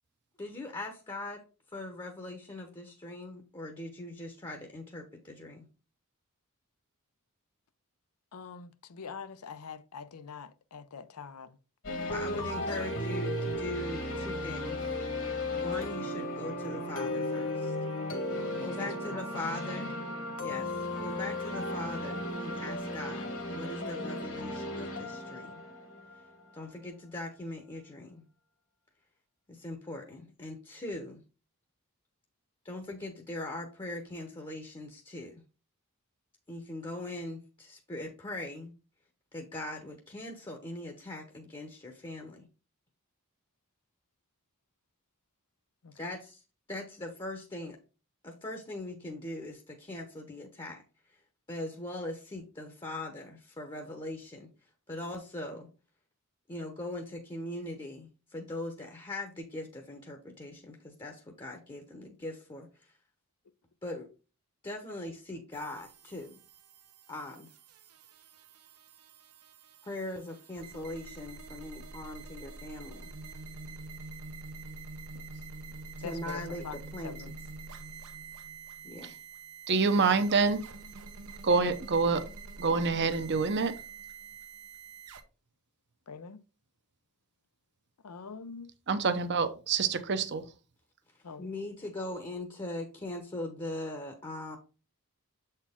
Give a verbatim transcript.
Did you ask God for revelation of this dream, or did you just try to interpret the dream? Um, to be honest, I had I did not at that time. I would encourage you to do two things. One, you should go to the Father first. Go back to the Father. Yes, go back to the Father and ask God, what is the revelation of this dream? Don't forget to document your dream. It's important. And two, don't forget that there are prayer cancellations too. You can go in to spirit, pray that God would cancel any attack against your family. Okay. That's that's the first thing. The first thing we can do is to cancel the attack, but as well as seek the Father for revelation, but also, you know, go into community for those that have the gift of interpretation, because that's what God gave them the gift for. But definitely seek God too. Um, prayers of cancellation from any harm to your family. To annihilate the plans. Yeah. Do you mind then going go up, going ahead and doing that? Brandon? Um, I'm talking about Sister Crystal. Oh. Me to go in to cancel the uh,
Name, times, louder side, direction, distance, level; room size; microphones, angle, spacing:
voice 1, 0.4-1.4 1.7-5.7 12.1-14.8 15.6-17.7 18.6-19.9 20.4-20.7 21.0-25.6 26.5-28.2 29.5-31.2 32.6-35.4 36.5-38.7 39.3-42.5 46.0-46.4 46.7-47.8 48.2-50.8 51.5-54.5 54.9-55.7 56.5-62.7 63.8-64.1 64.6-66.4 67.1-67.5 69.8-73.1 76.0-77.2 78.8-79.1 91.4-94.6, left 1 dB, 20° left, 0.9 m, -40 dB
voice 2, 8.3-11.6 12.0-12.8 18.5-19.2 19.7-19.9 45.8-45.9 76.0-76.8 77.0-77.3 86.1-86.4 88.0-88.7 91.2-91.5, left 6 dB, 85° left, 0.6 m, -44 dB
sound 1, 11.8-26.7, left 1 dB, 60° left, 1.7 m, -35 dB
sound 2, 65.5-85.2, right 4 dB, 80° right, 0.8 m, -46 dB
voice 3, 79.7-80.6 81.4-82.2 82.6-83.7 88.9-90.5, right 4 dB, 50° right, 0.7 m, -26 dB
7.1 x 4.4 x 3.5 m
head